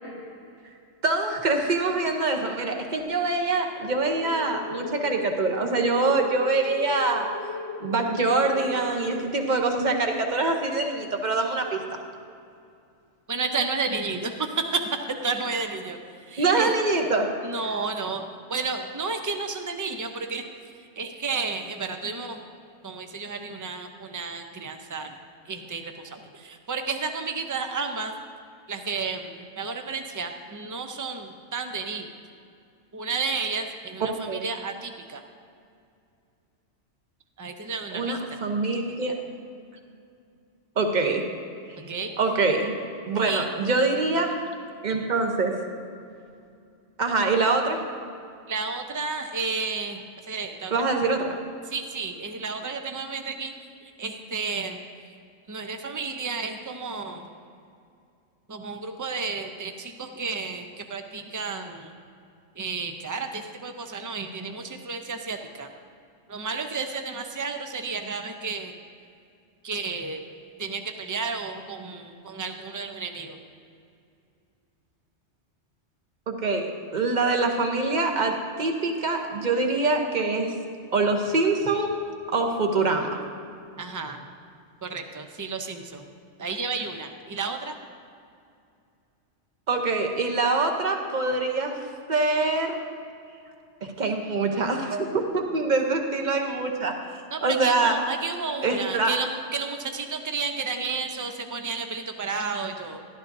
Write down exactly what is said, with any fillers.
Todos crecimos viendo eso. Mira, es que yo veía, yo veía mucha caricatura. O sea, yo, yo veía Backyardigans y este tipo de cosas. O sea, caricaturas así de niñito, pero dame una pista. Bueno, esta no es de niñito. Esta no es de niño. ¿No es de niñito? No, no. Bueno, no es que no son de niños, porque es que, en verdad, tuvimos, como dice Johanny, una, una crianza este, irresponsable. Porque estas comiquitas, ambas, las que me hago referencia, no son tan de niños. Una de ellas es una familia atípica. Ahí tiene una Una pista. familia. Ok, ¿Ok? ok. Bueno, yo diría entonces. Ajá, ¿y la otra? La otra, eh, o sea, la ¿Vas otra, a decir otra? sí, sí, es la otra que tengo en mente aquí, este, no es de familia, es como, como un grupo de, de chicos que, que practican eh, karate, ese tipo de cosas, ¿no? Y tiene mucha influencia asiática. Lo malo es que decían demasiada grosería cada vez que, que tenía que pelear o con, con alguno de los enemigos. Ok, la de la familia atípica, yo diría que es o Los Simpsons o Futurama. Ajá, correcto, sí, Los Simpsons. Ahí lleva ahí una. ¿Y la otra? Ok, y la otra podría ser. Es que hay muchas. De ese estilo hay muchas. No, O pero aquí hubo, sea, aquí hubo una, que está. los, que los muchachitos creían que eran eso, se ponían el pelito parado y todo.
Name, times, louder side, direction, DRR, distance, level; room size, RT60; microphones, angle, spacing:
voice 1, 1.0-7.3 7.8-11.8 16.4-17.3 34.3-34.5 37.9-39.2 40.8-41.2 42.2-42.7 43.0-44.3 44.8-45.6 47.0-47.8 50.7-51.3 76.3-80.5 80.9-81.9 82.3-83.2 89.7-91.8 92.1-92.8 93.8-96.9 97.4-98.0 98.6-99.1, right 3 dB, 40° right, 3 dB, 1.0 m, -24 dB
sound 1, 3.9-10.3, left 3 dB, 70° left, 1.1 m, -36 dB
voice 2, 13.3-16.0 16.3-16.7 17.4-20.5 21.0-22.4 22.8-25.1 25.5-28.1 28.7-32.1 32.9-35.2 37.4-38.2 41.8-42.1 43.2-43.5 48.5-50.7 51.7-53.5 53.8-54.8 55.5-57.3 58.5-61.9 62.6-65.7 66.3-68.7 69.6-70.2 70.6-73.4 83.8-84.3 84.8-86.0 86.4-87.8 97.3-103.0, right 4 dB, 25° right, 6 dB, 0.4 m, -32 dB
13.0 x 12.0 x 2.6 m, 2.5 s
omnidirectional pair, 1.2 m